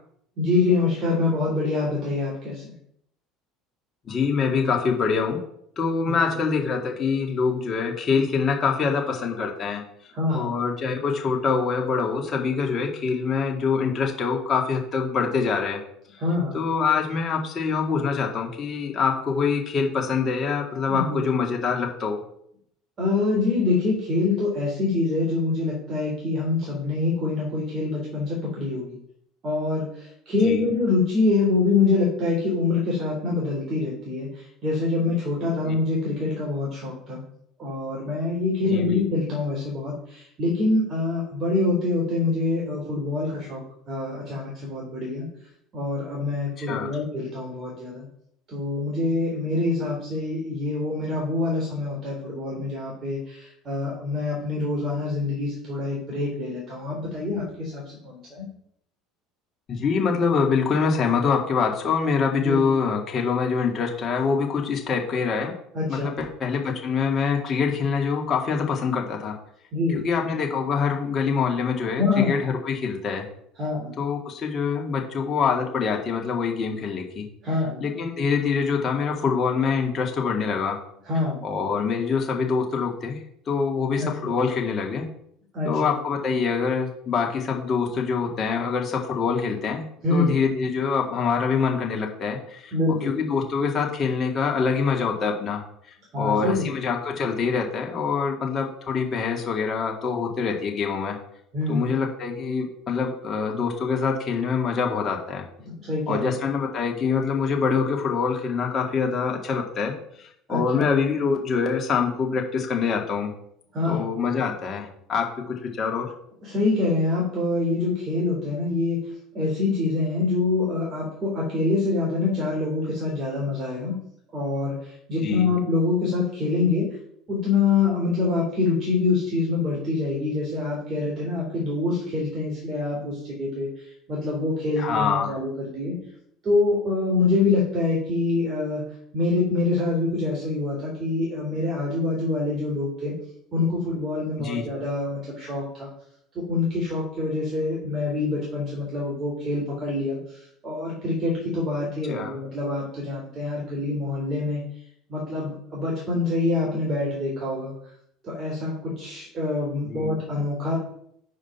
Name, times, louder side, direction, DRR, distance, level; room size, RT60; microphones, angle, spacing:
voice 1, 0.4-2.7 6.1-6.2 10.1-10.5 16.2-16.6 20.9-21.2 23.0-29.0 29.4-37.2 37.6-43.6 43.9-45.3 45.7-48.0 48.5-58.5 62.4-62.7 65.7-66.1 69.7-70.0 72.0-72.3 73.6-74.0 77.4-77.9 81.1-81.4 84.0-84.4 85.5-85.9 90.0-90.4 92.7-93.1 96.1-96.7 101.5-101.9 105.8-106.4 110.5-110.8 113.7-114.1 116.4-124.0 124.3-126.9 127.3-136.0 136.4-138.8 139.1-143.1 143.5-145.9 146.4-154.6 155.1-157.7 158.2-160.8, left 3 dB, 40° right, -3 dB, 3.5 m, -25 dB
voice 2, 4.1-5.4 5.8-9.8 10.3-15.8 16.5-22.2 30.4-30.7 35.6-35.7 38.7-39.0 46.6-46.9 59.7-65.5 65.9-69.3 69.9-73.3 74.0-77.3 77.8-80.8 81.4-83.2 83.5-85.1 85.6-92.7 93.0-95.6 96.2-101.2 101.7-105.4 106.1-109.9 110.2-113.3 113.9-116.1 125.2-125.5 134.8-135.3 144.4-144.7 152.1-152.3 159.8-160.2, left 5 dB, 40° left, 0 dB, 2.3 m, -25 dB
7.2 x 4.9 x 5.6 m, 0.70 s
hypercardioid pair, 75°, 0 cm